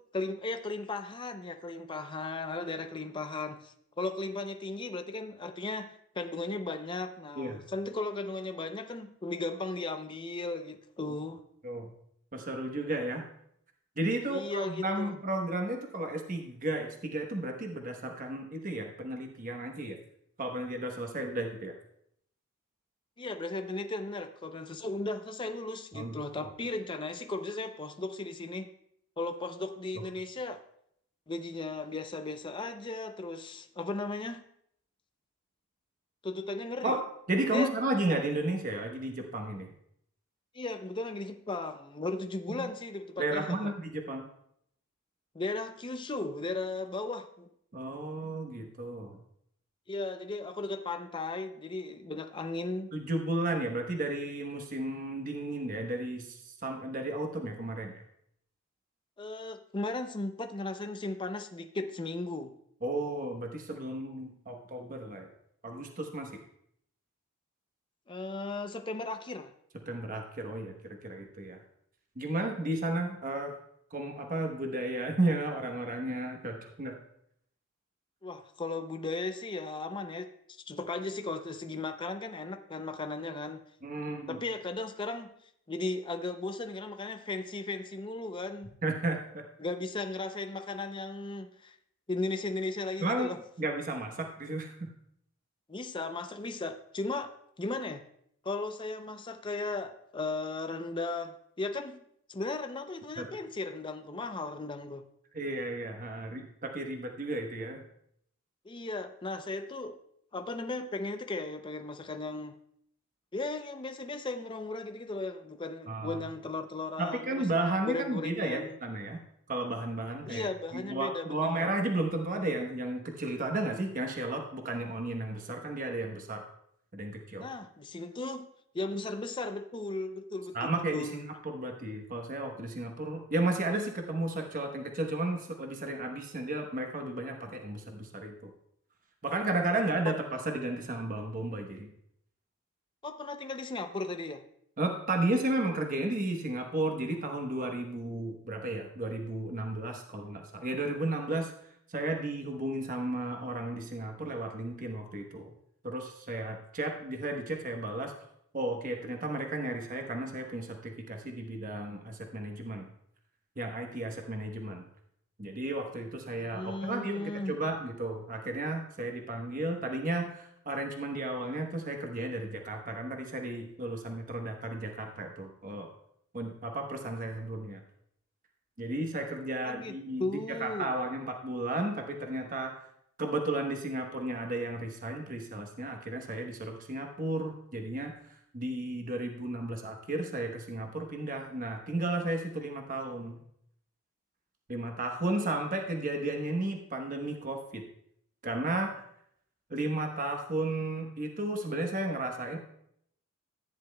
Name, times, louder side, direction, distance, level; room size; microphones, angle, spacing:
voice 1, 0.0-11.4 14.3-15.2 23.2-28.7 29.2-30.6 31.3-34.4 36.2-37.0 37.5-37.7 40.5-43.7 45.3-47.5 49.9-52.9 59.2-62.5 68.1-69.5 78.2-80.3 80.7-83.6 84.3-85.3 85.7-88.7 89.6-91.8 92.1-93.4 95.7-97.3 97.6-98.0 98.4-102.0 102.3-105.0 108.6-110.0 110.3-112.6 113.3-117.5 117.9-118.8 120.3-121.7 127.4-128.5 128.7-131.3 140.0-140.1 143.0-144.4 166.3-167.6 179.6-180.9, left 2 dB, 20° left, 0.5 m, -36 dB
voice 2, 12.3-13.3 14.0-20.0 20.4-21.7 25.9-26.2 36.8-37.0 37.3-39.7 42.5-42.7 43.2-44.2 47.7-49.2 52.9-58.0 62.8-65.3 65.6-66.3 69.9-70.7 71.0-71.6 72.2-73.5 73.9-77.0 83.8-84.4 88.8-89.4 93.0-93.3 93.6-94.9 103.2-103.3 105.3-107.8 115.9-116.2 117.0-119.2 119.5-126.4 126.9-127.5 130.5-131.1 131.4-138.5 139.2-141.9 144.8-151.5 151.9-155.5 155.8-158.1 158.5-162.9 163.6-164.8 165.4-175.9 176.3-177.8 178.8-182.7 183.2-193.4 194.7-197.8 198.4-198.9 199.7-202.6, right 2 dB, 40° right, 0.9 m, -33 dB
14.0 x 9.8 x 2.2 m
head